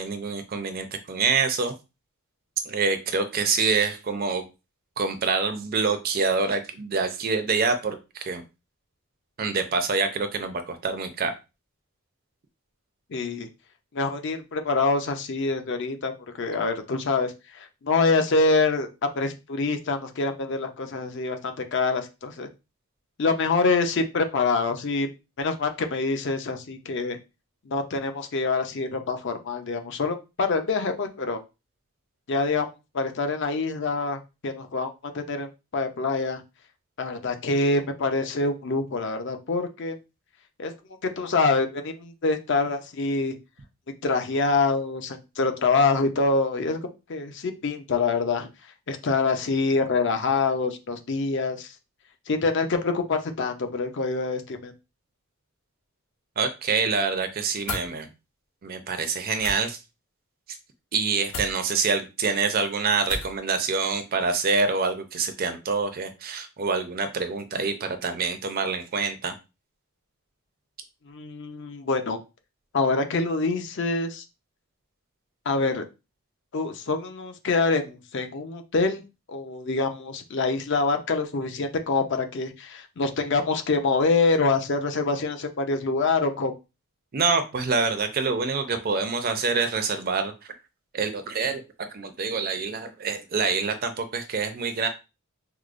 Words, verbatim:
hay ningún inconveniente con eso. Eh, creo que sí es como comprar bloqueador aquí- de aquí desde allá porque de paso ya creo que nos va a costar muy caro. Y mejor ir preparados así desde ahorita, porque, a ver, tú sabes, no vaya a ser apresurista, nos quieran vender las cosas así bastante caras, entonces lo mejor es ir preparados y menos mal que me dices así que no tenemos que llevar así ropa formal, digamos, solo para el viaje, pues, pero ya digamos, para estar en la isla, que nos podamos mantener en pa- de playa, la verdad que me parece un lujo, la verdad, porque es como que tú sabes, venimos de estar así muy trajeados en nuestro trabajo y todo, y es como que sí pinta, la verdad, estar así relajados unos días, sin tener que preocuparse tanto por el código de vestimenta. Ok, la verdad que sí, me, me, me parece genial. Y este, no sé si al- tienes alguna recomendación para hacer o algo que se te antoje o alguna pregunta ahí para también tomarla en cuenta. Mm, bueno, ahora que lo dices, a ver, ¿tú solo nos quedaremos en un hotel o digamos la isla abarca lo suficiente como para que nos tengamos que mover o hacer reservaciones en varios lugares o cómo? No, pues la verdad que lo único que podemos hacer es reservar el hotel. Ah, como te digo, la isla, eh, la isla tampoco es que es muy grande.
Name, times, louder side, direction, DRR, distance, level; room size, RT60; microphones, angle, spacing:
voice 1, 0.0-1.7 2.7-4.4 5.0-8.4 9.4-11.3 56.4-58.1 58.6-59.8 60.9-69.3 87.1-90.3 90.9-91.6 91.9-94.9, right 4 dB, 40° right, 8 dB, 0.5 m, -26 dB
voice 2, 13.1-13.5 13.9-16.1 16.4-18.9 19.1-22.5 23.2-25.1 25.4-27.2 27.7-31.4 32.3-32.7 32.9-35.5 35.7-36.4 37.0-40.0 40.6-40.7 41.2-43.4 44.0-46.8 47.1-48.5 48.9-51.7 52.3-54.7 71.1-72.2 72.7-74.2 75.5-75.8 76.5-79.0 79.3-86.5, left 3 dB, 55° left, 6 dB, 0.5 m, -25 dB
sound 1, 57.6-57.9 59.4-59.6 61.3-61.5 63.0-63.4, left 3 dB, 75° left, 1.0 m, -32 dB
4.7 x 2.0 x 2.5 m, 0.27 s
head